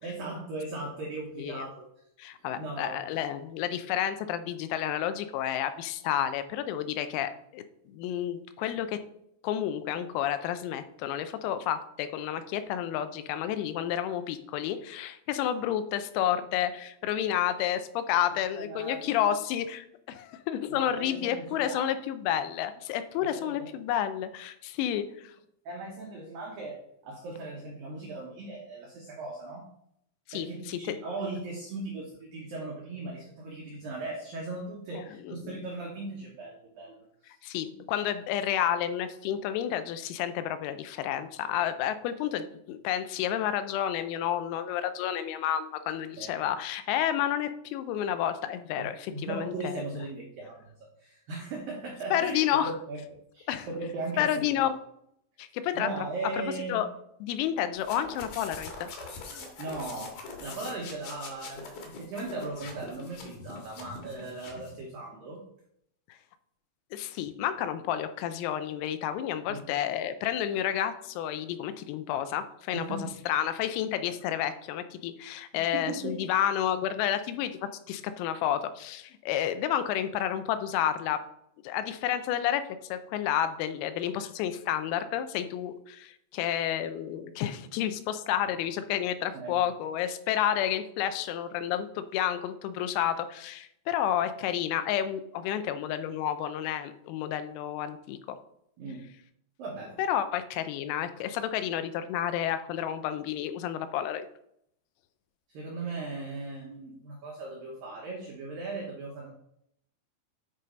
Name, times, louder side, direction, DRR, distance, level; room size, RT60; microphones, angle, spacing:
voice 1, 0.0-1.9 2.6-3.0 18.5-19.4 20.7-21.9 23.4-23.7 25.7-26.8 27.0-29.7 30.3-37.0 37.2-37.4 37.6-37.8 46.2-46.4 48.8-53.0 53.3-54.7 55.7-56.8 59.6-65.4 69.4-69.6 72.7-73.1 75.5-76.3 89.3-89.6 98.8-99.1 99.6-100.0 105.5-109.3, right 3 dB, 85° right, -1 dB, 2.0 m, -38 dB
voice 2, 2.2-9.0 9.4-25.3 30.3-31.0 34.9-35.6 37.3-49.8 52.1-52.7 53.5-53.7 54.2-54.8 55.4-56.1 56.4-56.5 56.7-56.9 57.2-58.9 66.1-66.2 66.9-81.2 81.6-82.6 82.9-98.4 100.0-104.3, left 10 dB, 90° left, 10 dB, 3.4 m, -30 dB
sound 1, 57.7-64.8, left 3 dB, 65° left, 2.2 m, -43 dB
9.7 x 4.1 x 5.1 m, 0.73 s
omnidirectional pair, 6.0 m